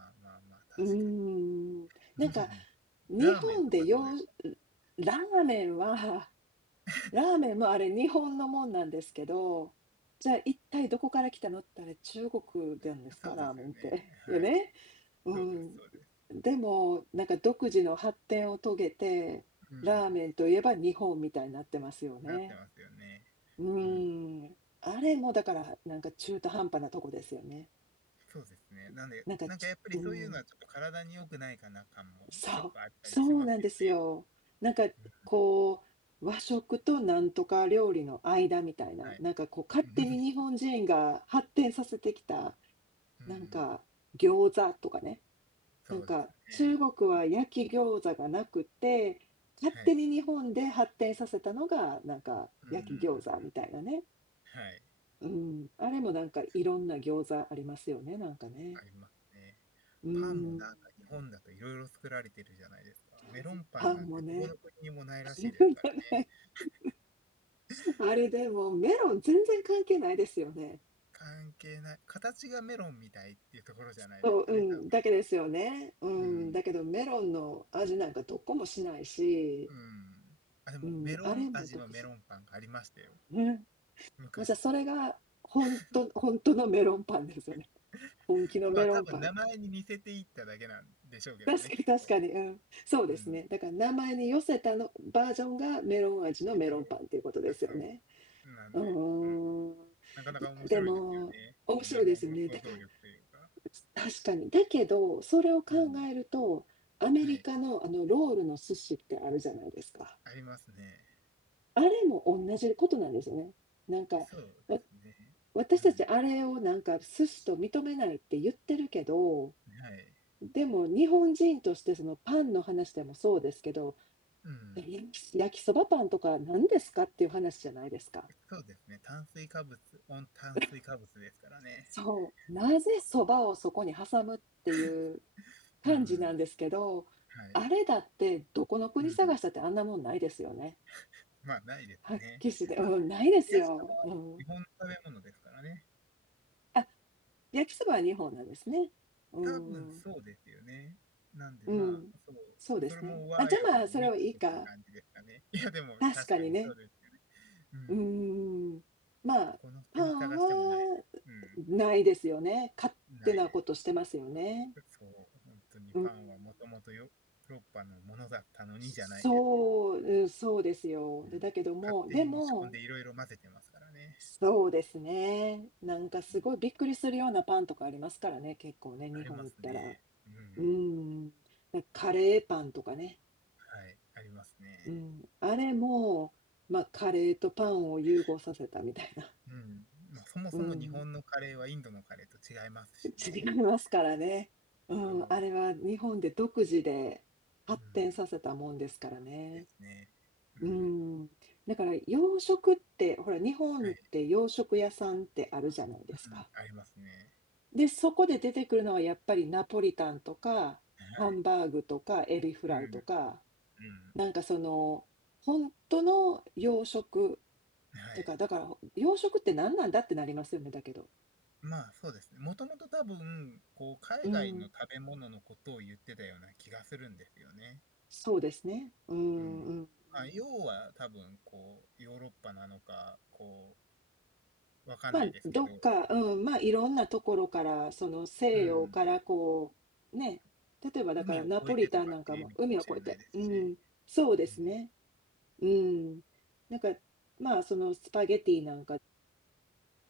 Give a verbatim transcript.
あまあまあ、うー確かん。に。なんか、日ラーメンとかで本でよどうでした？ラーメンはラーメンもあれ日本のもんなんですけど、じゃあ一体どこから来たのって言ったら中国なんですか、ラーそうですよメンって。ね。はい。よね。うそうですん。そうです。でも、なんか独自の発展を遂げて、うん。ラーメンといえば日本みたいになってますよね。なってますよね。ううん。ーん。あれもだから、なんか中途半端なとこですよね。そうですね。なんで、なんかち、なんかやっぱりそういうのうん。はちょっと体に良くないかな感もそう、ちょっとあったりしそうなんでますよね。すよ。なんか、うん。こう、和食となんとか料理の間みたいな、はい。なんかこう勝手に日本人が発展させてきた、うん。なんか餃子とかね。なんそうですか中ね。国は焼き餃子がなくて、勝はい。手に日本で発展させたのが、なんかう焼き餃子みん。たいなね。はい。うん。あれもなんかいろんな餃子ありますよね、なんかね。ありますね。うパンもなんん。か日本だと色々作られてるじゃないですか。メロンパパンなんてどこのンもね。国にもないらしいですからね。あれでもメロン全然関係ないですよね。関係ない。形がメロンみたいっていうところじゃないでそう、うすかね、多分。ん、だけですよね。うん、うん。だけどメロンの味なんかどこもしないし、うん。あ、でもメうん、あれもロン味の独自。メロンパンがありましたよ。ね。ま、じゃ、そ昔。れがほんとほんとのメロンパンですよね。本気のまあ、多メロンパン。分名前に似せていっただけなんでしょうけどね、確かにきっと。確かに、うん。そううん。ですね。だから名前に寄せたのバージョンがメロン味のメロンパンっていうことですよそう。ね。なんうで、うん。ーん。なかなか面で白いですよも、ね。面白い日本ですよね。だからの想像力というか。確かに。だけど、それを考うん。えると、アメリはい。カのあのロールの寿司ってあるじゃないですか。ありますね。あれもおんなじことなんですよね。なんか、そうでわすね。私たちうん。あれをなんか寿司と認めないって言ってるけど、はい。でも日本人としてそのパンの話でもそうですけど、え、うん。やき焼きそばパンとか何ですかっていう話じゃないですか。そうですね、炭水化物温炭水化物ですからね。そう、なぜそばをそこに挟むっていううん。感じなんですけど、はい。あれだってどこの国うん。探したってあんなもんないですよね。まあ、ないですはっね。きしでうん、ないです焼きそばよ。はうん。日本の食べ物ですからね。あ、焼きそばは日本なんですね。う多分ん。そうですよね。なんで、まあ、うん。そう、それそうですね。あ、じゃ、もワイルドまあ、それはいいミックスってか。感じですかね。いや、でも確確かにそかにね。うですよね。ううん。んん。まあ、どこのパン国探してもないです。はうん。ないですよね。勝手なこないです。としてますよね。そう、ほんとにうん。パンはもともとヨーロッパのものだったのにじゃないですけど。そう、うん、そうですよ。で、うん。だけども、で勝手に持ち込んもで色々混ぜてますからね。そうですね。なんかすごいびっくりするようなパンとかありますからね、結構ね、日本ありま行ったら。すね。ううん。ん。なカレーパンとかね。はい、ありますね。うん。あれも、ま、カレーとパンを融合させたみたいな。うん。ま、そもそも日うん。本のカレーはインドのカレーと違いますし違ね。いますからね。うん、あそう。れは日本で独自で発展うん。させたもんですからね。ですね。ううん。ん。だから洋食って、ほら、日本っはい。て洋食屋さんってあるじゃないですうん、か。ありますね。で、そこで出てくるのはやっぱりナポリタンとか、ハンはい。バーグとかエビフライとうん。か、うん。なんかその、ほんとの洋食てか、はい。だから、洋食って何なんだってなりますよね、だけど。まあ、そうですね。もともと多分、こう海外のうん。食べ物のことを言ってたような気がするんですよね。そうですね。ううん。んうんうま、ん。要は多分こうヨーロッパなのか、こう、わかんま、ないですけど。どっか、うん、ま、いろんなところから、その西洋うん。からこう、ね、例えばだか海をらナポリ越えてとタンなんかもかっていう意味かもしれない海を越えてですし。うん、そうでうん。すね。うん。なんか、まあ、そのスパゲティなんか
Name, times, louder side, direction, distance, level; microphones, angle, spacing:
voice 1, 0.0-0.9 2.2-2.6 3.2-3.6 3.9-4.1 6.9-7.2 13.2-14.5 15.3-16.1 19.7-20.0 22.2-23.2 23.8-24.0 28.3-33.5 33.8-33.9 39.0-39.2 39.8-40.2 43.2-43.7 45.8-46.2 46.5-46.7 49.7-49.9 52.6-53.2 54.5-54.8 58.7-65.6 66.0-66.1 66.6-66.7 67.7-68.0 71.1-74.8 76.2-76.6 79.7-80.4 80.7-83.2 84.2-84.5 85.6-86.0 87.5-87.6 87.9-91.7 92.0-92.1 93.1-93.4 96.7-96.9 97.7-97.9 98.4-99.0 99.2-99.4 100.2-101.0 101.3-103.5 105.7-106.0 107.2-107.4 110.3-111.1 114.3-114.5 114.9-115.3 115.7-115.9 119.7-120.1 124.4-124.9 128.5-131.9 132.4-132.5 134.7-135.0 135.4-136.4 137.3-137.6 139.0-139.3 140.9-142.4 142.8-142.9 143.5-144.1 144.4-145.8 149.4-151.0 151.3-152.0 152.3-152.6 152.9-154.1 154.6-156.9 157.3-158.1 159.6-160.9 161.2-161.6 163.1-163.4 165.0-167.1 167.5-169.4 171.2-171.5 171.8-174.3 176.3-176.4 179.1-180.0 180.3-180.8 183.6-184.9 188.1-188.3 189.5-193.4 195.0-195.4 197.7-198.2 199.5-200.1 200.5-200.9 203.8-204.0 206.1-207.3 211.0-211.3 212.7-213.0 213.8-214.1 217.9-218.4 221.6-227.8 229.4-229.7 230.1-233.7 234.9-235.3 235.7-235.8 238.5-239.0 241.2-242.0 242.3-243.7 244.5-244.7, right 2 dB, 60° right, 5.8 m, -45 dB
voice 2, 0.8-2.5 3.1-4.5 5.0-6.3 7.1-9.7 10.2-15.0 15.2-15.8 16.3-19.4 19.8-22.5 23.6-24.5 24.8-27.7 29.3-29.5 29.9-30.3 32.3-32.7 33.0-34.2 34.6-34.9 35.3-35.8 36.2-42.5 43.3-43.8 44.2-45.2 45.9-49.2 49.6-54.0 55.2-58.8 60.0-60.6 63.2-63.3 63.8-64.5 65.3-66.2 67.7-70.8 74.2-79.7 80.8-81.7 83.3-83.6 84.0-84.1 84.4-85.2 85.5-87.6 88.3-89.1 91.5-98.0 98.3-98.4 98.7-100.3 100.7-101.3 101.7-102.8 104.0-106.6 107.0-110.2 111.8-113.5 113.9-114.3 114.7-114.8 115.5-119.5 120.4-123.9 124.8-128.3 130.5-130.7 131.9-134.4 134.6-135.2 135.8-137.0 137.5-140.7 142.0-143.8 144.0-144.4 146.7-146.9 147.5-148.9 149.3-149.9 151.7-152.1 152.6-154.7 156.0-156.7 157.9-158.8 159.2-159.6 159.9-161.0 161.6-162.9 163.2-164.7 165.9-166.1 168.8-168.9 169.2-172.7 174.2-179.9 180.6-181.3 181.7-183.1 184.8-186.3 186.7-189.3 190.5-191.0 193.2-194.5 194.9-197.2 197.7-199.7 200.6-201.3 201.7-206.0 206.3-206.4 207.7-210.8 211.2-213.4 214.1-215.0 215.4-217.4 218.1-221.0 224.2-224.7 228.1-229.9 235.1-239.7 240.1-240.4 240.8-243.8 244.1-244.9 245.6-246.2 246.7-247.0 247.4-249.0, right 1 dB, 40° right, 3.4 m, -31 dB
head